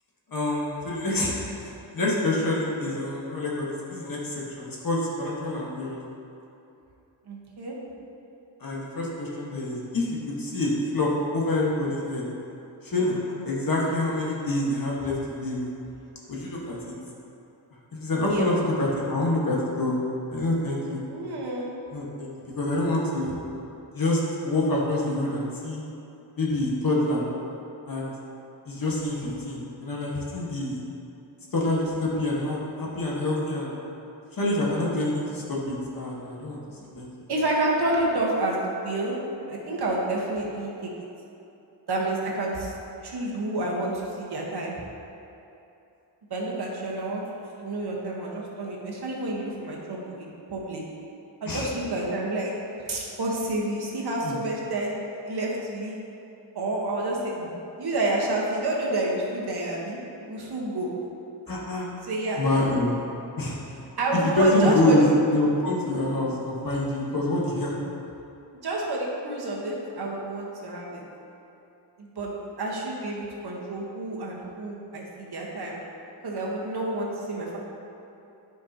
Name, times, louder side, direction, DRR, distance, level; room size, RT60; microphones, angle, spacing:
voice 1, 0.3-1.4 1.6-6.0 8.6-12.2 12.8-15.6 16.3-16.9 17.9-20.0 20.3-21.0 21.9-23.3 23.9-25.8 26.4-27.2 27.9-28.1 28.7-30.7 31.5-33.7 34.3-36.6 37.0-37.1 51.4-51.7 54.1-54.4 61.5-61.9 62.4-62.9 63.4-63.6 64.1-67.7, left 1 dB, 45° left, -4 dB, 1.6 m, -26 dB
voice 2, 7.3-7.8 18.2-18.4 21.1-21.7 37.3-39.2 39.5-40.9 41.9-42.7 43.0-44.7 46.3-47.2 47.6-50.8 51.4-56.0 56.5-57.5 57.8-60.9 62.0-62.6 64.0-65.1 68.6-71.0 72.0-75.8 76.2-77.6, right 2 dB, 55° right, -3 dB, 1.4 m, -29 dB
9.9 x 5.1 x 2.9 m, 2.8 s
cardioid pair, 90°, 45 cm